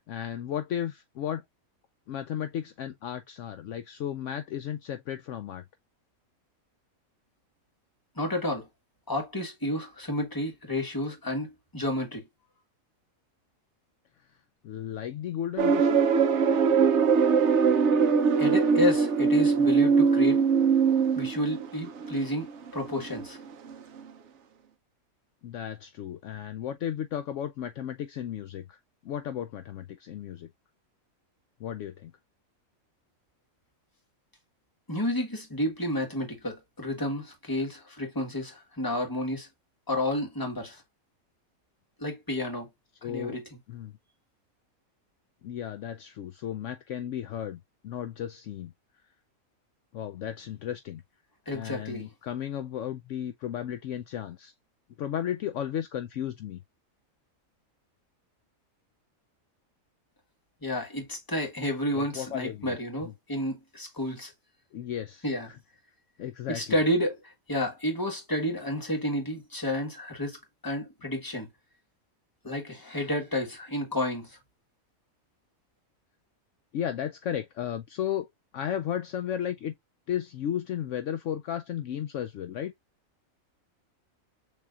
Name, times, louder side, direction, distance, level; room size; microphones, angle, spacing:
voice 1, 0.0-1.4 2.1-5.6 14.6-16.0 25.4-28.8 29.0-30.5 31.6-32.1 43.0-43.4 43.7-43.9 45.4-48.7 49.9-51.0 51.5-54.5 55.0-56.6 61.9-62.8 63.0-63.1 64.7-65.6 66.2-66.8 76.7-78.3 78.5-79.7 80.1-82.7, left 10 dB, 70° left, 0.9 m, -34 dB
voice 2, 8.2-8.7 9.1-12.2 18.4-20.4 21.2-22.5 22.7-23.4 34.9-39.5 39.9-40.8 42.0-42.7 43.0-43.4 51.5-52.1 60.6-64.3 65.2-65.5 66.5-70.4 70.6-71.5 72.4-74.4, left 1 dB, 15° left, 1.5 m, -30 dB
sound 1, 15.6-23.4 23.7-24.0, right 5 dB, 60° right, 1.0 m, -22 dB
6.7 x 3.1 x 2.4 m
omnidirectional pair, 1.4 m